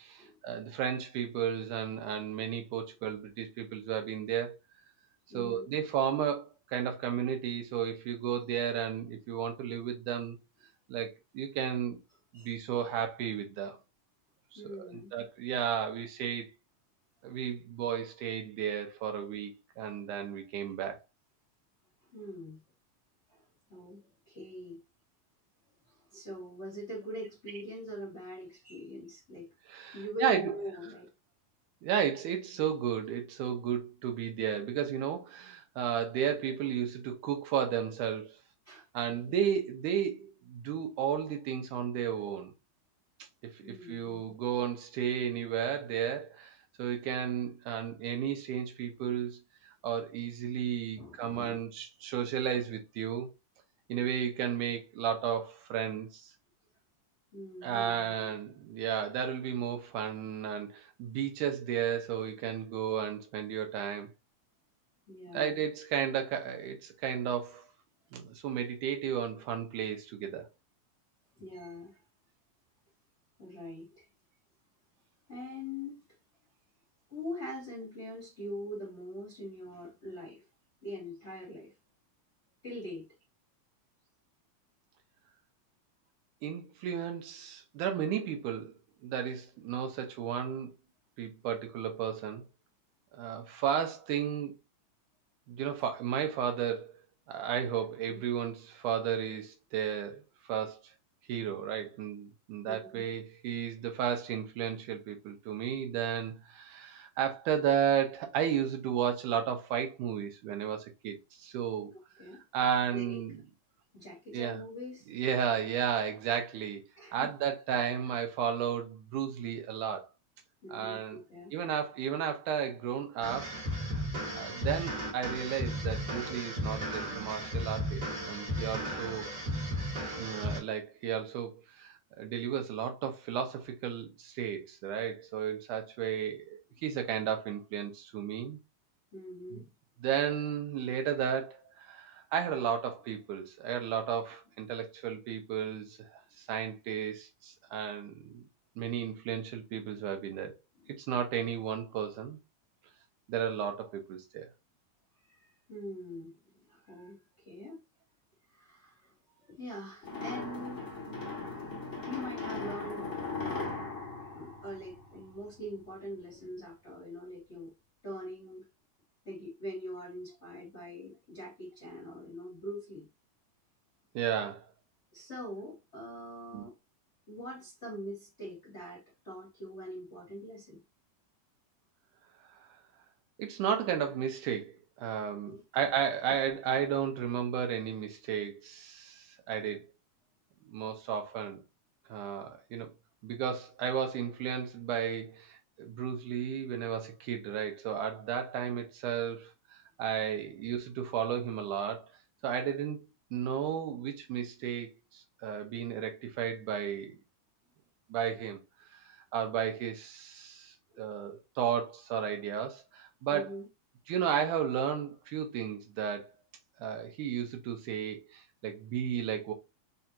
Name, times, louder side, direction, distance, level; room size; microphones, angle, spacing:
voice 1, 0.0-4.6 5.3-10.4 10.9-12.0 12.3-13.8 14.5-16.5 17.2-21.0 29.7-30.5 31.8-38.4 38.7-42.5 43.4-53.3 53.9-56.3 57.6-64.1 65.3-67.7 68.1-70.5 86.4-88.7 89.0-90.7 91.2-92.4 93.1-94.6 95.5-96.9 97.3-100.2 100.5-100.8 101.3-111.9 112.5-113.4 114.3-114.6 115.1-116.8 117.1-120.1 120.7-121.2 121.5-123.9 124.3-129.3 130.2-138.6 139.5-139.6 140.0-148.4 148.8-150.6 150.9-152.4 153.3-154.5 174.2-174.7 176.5-176.6 182.4-182.5 183.4-189.8 190.7-191.6 192.1-192.9 193.2-202.1 202.4-207.2 208.1-208.6 208.9-213.5 214.1-216.3 216.8-219.5, right 9 dB, 80° right, 2.4 m, -33 dB
voice 2, 5.3-5.7 12.3-12.6 14.5-15.1 22.1-22.6 23.3-24.8 25.9-29.5 29.9-31.1 38.6-39.3 43.6-44.2 50.9-51.6 57.3-58.3 65.1-65.6 71.4-72.0 73.4-74.1 75.3-76.0 77.1-80.4 80.8-81.7 82.6-83.1 98.1-98.2 102.7-103.1 112.2-112.4 112.9-113.2 113.9-115.1 117.0-117.3 120.6-121.5 139.1-139.7 150.8-150.9 155.2-157.8 158.5-159.1 159.5-160.9 162.1-163.7 164.3-167.7 168.0-168.7 169.2-173.1 175.1-176.7 177.3-180.8 185.5-185.6 210.9-211.1 213.3-213.7, left 1 dB, 75° left, 0.6 m, -43 dB
sound 1, 123.2-130.6, equal, 35° right, 1.5 m, -35 dB
sound 2, 160.0-165.4, left 3 dB, 30° left, 1.4 m, -38 dB
5.6 x 2.8 x 2.3 m
omnidirectional pair, 3.6 m